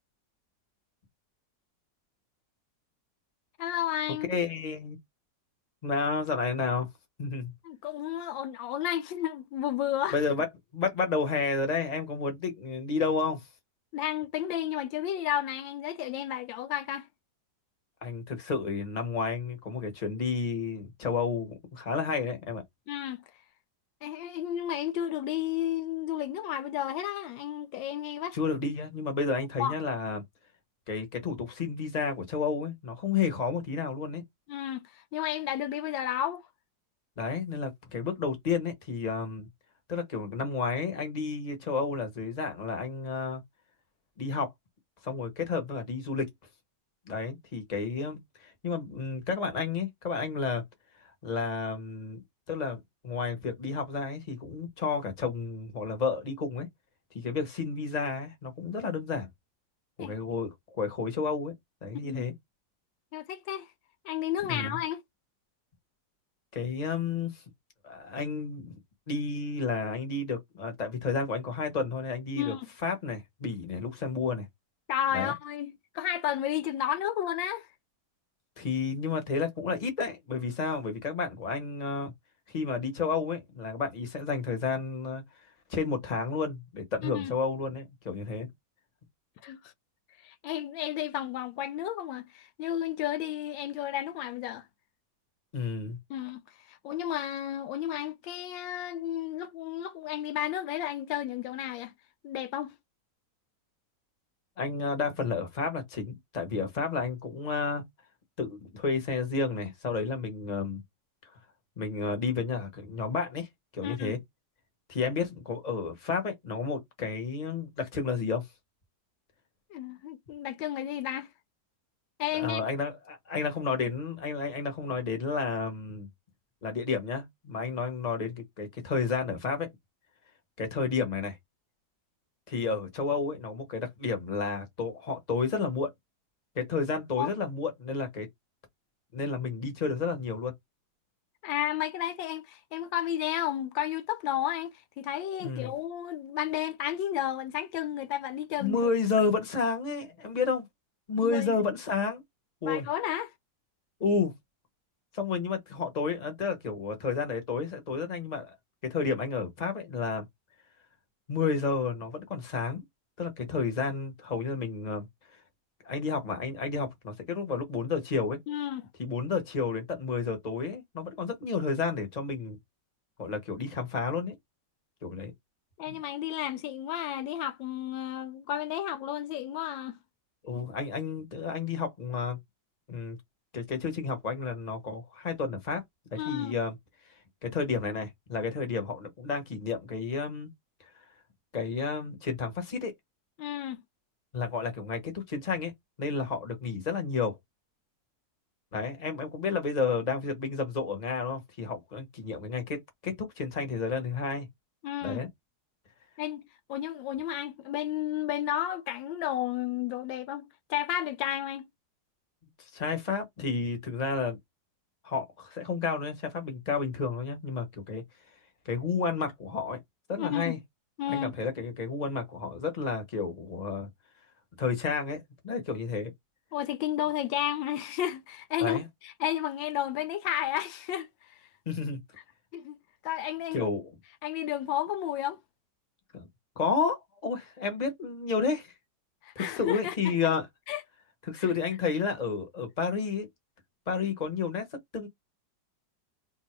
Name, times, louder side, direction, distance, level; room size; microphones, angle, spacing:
voice 1, 3.6-4.3 7.6-10.2 13.9-17.1 22.9-23.2 24.0-28.4 29.6-29.7 34.5-36.5 60.0-60.2 61.9-62.2 63.1-63.7 64.0-65.0 72.4-72.7 74.9-77.7 87.0-87.3 89.4-89.6 90.2-94.7 96.1-96.4 96.7-101.9 102.2-102.8 113.8-114.2 119.7-121.3 122.2-122.6 137.2-137.3 141.4-148.9 151.2-151.6 152.6-153.3 168.5-168.8 175.8-180.0 186.2-186.6 193.4-193.8 204.8-205.2 206.2-211.7 220.2-220.5 221.0-221.3 226.5-231.1 232.5-233.7 234.2-235.4 239.2-240.3 240.7-240.8 241.4-241.5, left 12 dB, 85° left, 1.3 m, -32 dB
voice 2, 4.3-5.0 5.8-6.9 7.2-7.5 10.1-10.5 10.7-13.4 18.0-22.6 28.3-30.2 30.9-34.2 37.2-39.5 39.9-43.4 44.2-44.5 45.0-46.3 47.1-50.6 51.2-56.7 57.1-59.3 60.0-61.5 61.8-62.3 64.5-64.8 66.5-67.4 67.8-68.7 69.1-72.5 72.8-74.5 75.1-75.3 78.6-82.1 82.5-85.2 85.7-88.5 95.5-96.0 104.6-107.8 108.4-110.8 111.8-113.5 113.7-114.2 114.9-118.4 122.3-126.1 126.6-129.7 130.6-131.4 132.5-135.9 136.5-138.3 139.1-140.5 145.4-145.7 148.6-150.6 151.1-152.2 152.6-152.9 154.0-154.3 155.1-158.6 158.8-160.3 161.3-162.8 163.2-165.1 165.8-168.4 169.0-172.6 173.2-174.4 175.0-175.3 175.9-176.0 180.4-182.4 182.9-183.2 183.5-185.8 186.3-186.7 187.4-190.5 191.5-192.9 194.3-195.7 196.0-197.4 198.7-204.5 205.0-205.3 212.6-214.4 215.0-218.0 218.6-219.8 220.1-220.6 221.1-223.9 224.6-226.1 228.6-228.9 231.7-232.0 233.5-233.9 236.1-236.3 236.6-238.7 239.3-240.5 241.2-243.3 243.9-244.7 244.9-245.1, left 5 dB, 30° left, 0.9 m, -31 dB
2.8 x 2.7 x 4.4 m
omnidirectional pair, 2.0 m